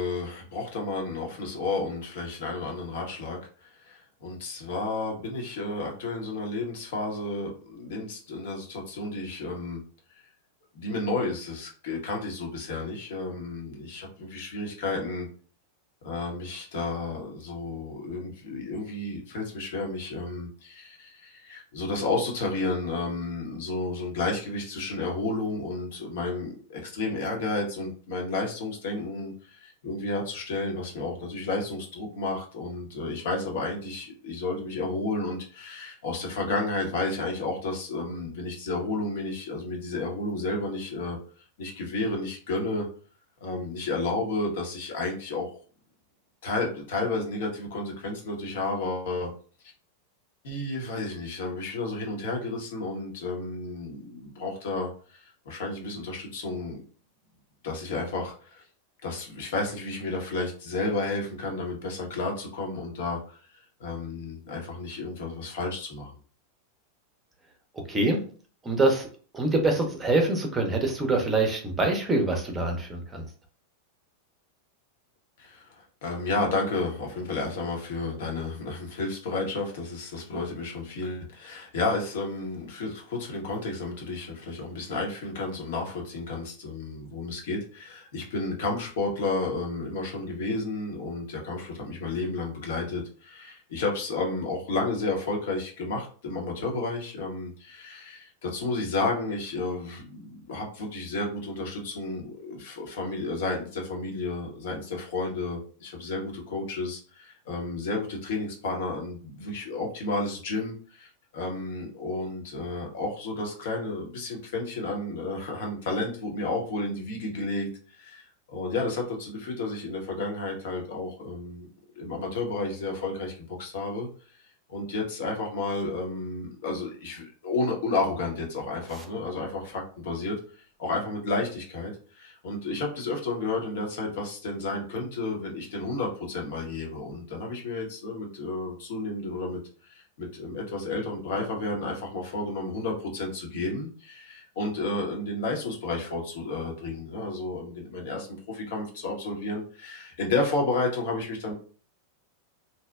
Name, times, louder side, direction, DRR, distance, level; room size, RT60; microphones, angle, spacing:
voice 1, 0.0-9.8 10.7-15.3 16.0-41.2 41.6-42.9 43.4-45.5 46.4-49.3 50.4-56.8 57.6-58.6 59.0-66.1 75.4-121.7 122.0-124.1 124.7-139.6 139.9-151.5, left 3 dB, 55° left, 0 dB, 0.7 m, -32 dB
voice 2, 67.9-68.2 68.7-69.1 69.3-73.2, right 2 dB, 15° right, 3 dB, 0.6 m, -25 dB
2.6 x 2.0 x 2.3 m, 0.42 s
figure-of-eight pair, 90°, 0 cm